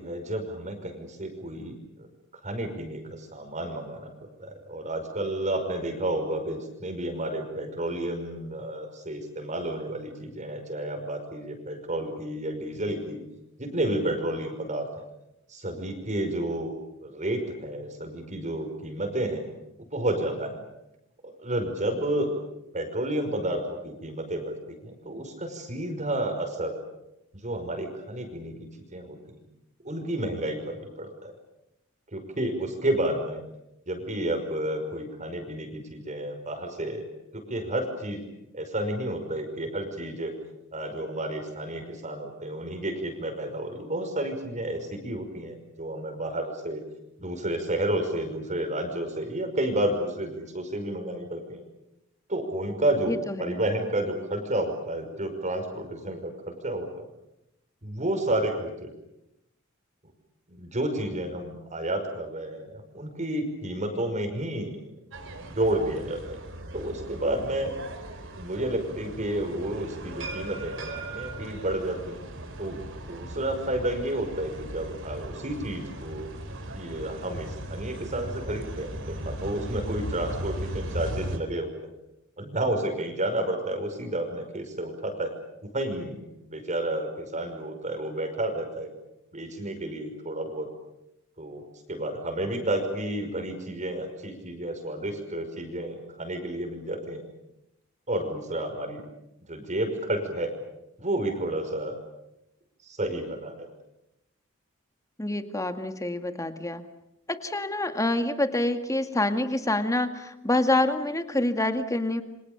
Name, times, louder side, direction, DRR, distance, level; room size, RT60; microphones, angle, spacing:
voice 1, 0.0-2.1 2.4-4.1 4.4-13.2 13.6-15.0 15.5-16.7 17.0-19.4 19.9-20.6 21.2-22.3 22.7-24.6 24.8-26.7 27.3-29.4 29.8-31.3 32.1-33.4 33.9-37.0 37.3-38.2 38.5-40.3 40.7-46.8 47.2-51.6 52.3-53.1 53.4-57.1 57.8-58.9 60.5-64.8 65.5-66.4 66.7-67.7 68.4-72.2 72.6-72.8 73.1-76.3 76.7-81.7 82.4-85.3 85.7-88.9 89.3-90.7 91.4-91.6 91.9-97.2 98.1-99.0 99.5-100.5 101.0-102.0 102.8-103.7, right 1 dB, 35° right, 5 dB, 5.5 m, -31 dB
voice 2, 53.1-53.6 105.2-106.9 107.3-112.2, left 2 dB, 15° left, 8 dB, 1.9 m, -27 dB
sound 1, 65.1-81.4, right 1 dB, 65° right, 4.0 m, -38 dB
29.0 x 25.5 x 7.0 m, 0.86 s
head